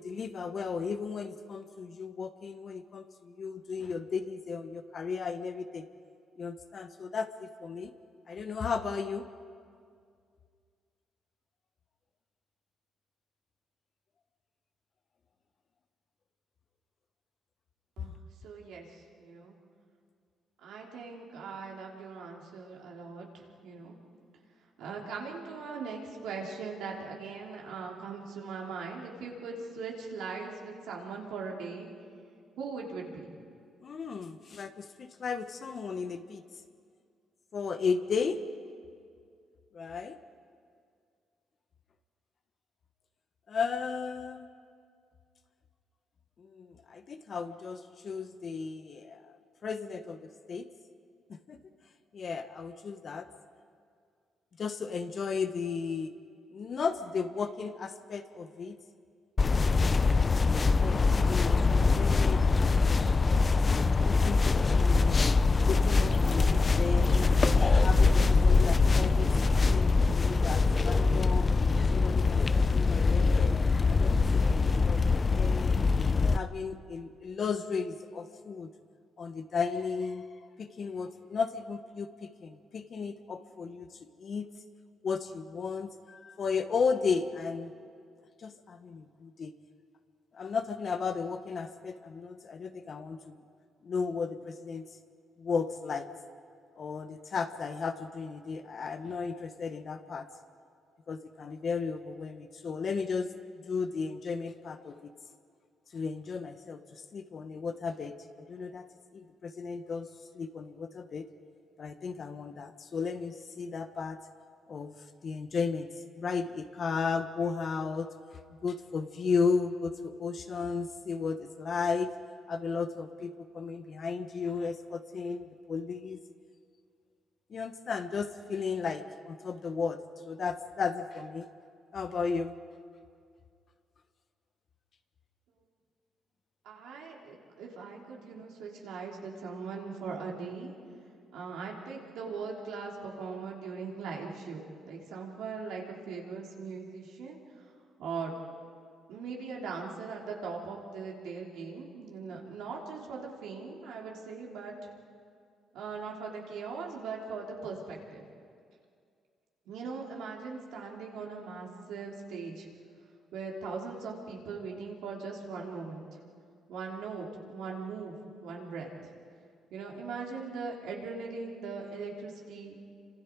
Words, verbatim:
deliver well, even when it comes to you working, when it comes to you doing your dailies or your career and everything. You understand? So that's it for me. I don't know. How about you? So, yes, you know, I think I loved your answer a lot, you know. Uh, coming to our next question, that again uh, comes to my mind. If you could switch lives with someone for a day, who it would be? Hmm. If I could switch life with someone in a bit for a day, right? Uh, mm, I think I would just choose the uh, president of the state. Yeah, I would choose that just to enjoy the not the working aspect of it, having a luxuries of food on the dining, picking what, not even you picking, picking it up for you to eat what you want for a whole day and just having a good day. I'm not talking about the working aspect. I'm not. I don't think I want to know what the president works like or the tasks that you have to do in a day. I- I'm not interested in that part because it can be very overwhelming. So let me just do the enjoyment part of it to enjoy myself, to sleep on a waterbed. I don't know that is if the president does sleep on a waterbed, but I think I want that. So let me see that part of the enjoyment. Ride a car, go out, go for view, go to oceans, see what it's like. Have a lot of people coming behind you, escorting the police. You understand? Just feeling like on top of the world. So that's that's it for me. How about you? I, if I could, you know, switch lives with someone for a day, uh, I'd pick the world class performer during live show, like someone like a famous musician or maybe a dancer at the top of the, their game. N- not just for the fame, I would say, but uh, not for the chaos, but for the perspective. You know, imagine standing on a massive stage with thousands of people waiting for just one moment, one note, one move, one breath. You know, imagine the adrenaline, the electricity,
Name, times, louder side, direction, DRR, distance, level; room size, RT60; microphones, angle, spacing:
voice 1, 0.0-5.9 6.4-7.9 8.3-9.3 33.8-36.4 37.5-38.4 39.7-40.2 43.5-44.5 46.4-49.3 49.6-50.7 51.3-51.6 52.1-53.3 54.6-56.1 56.5-58.8 60.8-63.4 64.0-65.2 65.6-67.5 67.8-71.5 71.9-73.5 73.8-75.8 76.2-78.7 79.2-80.2 80.6-84.5 85.0-87.7 88.4-89.5 90.3-93.4 93.8-94.9 95.4-96.1 96.8-100.3 101.1-103.3 103.6-105.1 105.9-108.9 109.1-111.3 111.8-114.2 114.7-115.0 115.2-115.9 116.2-122.1 122.5-126.2 127.5-131.5 131.9-132.5, left 5 dB, 50° left, 8 dB, 1.2 m, -35 dB
voice 2, 18.4-19.6 20.6-24.0 24.8-31.9 32.6-33.3 136.6-140.7 141.3-147.4 148.0-148.3 149.1-154.8 155.7-158.2 159.7-162.7 163.3-166.1 166.7-168.1 168.4-168.9 169.7-172.8, right 4 dB, 85° right, -1 dB, 3.4 m, -40 dB
sound 1, 59.4-76.4, left 4 dB, 35° left, 0.7 m, -24 dB
28.5 x 25.5 x 4.8 m, 2.3 s
cardioid pair, 90°, 0 cm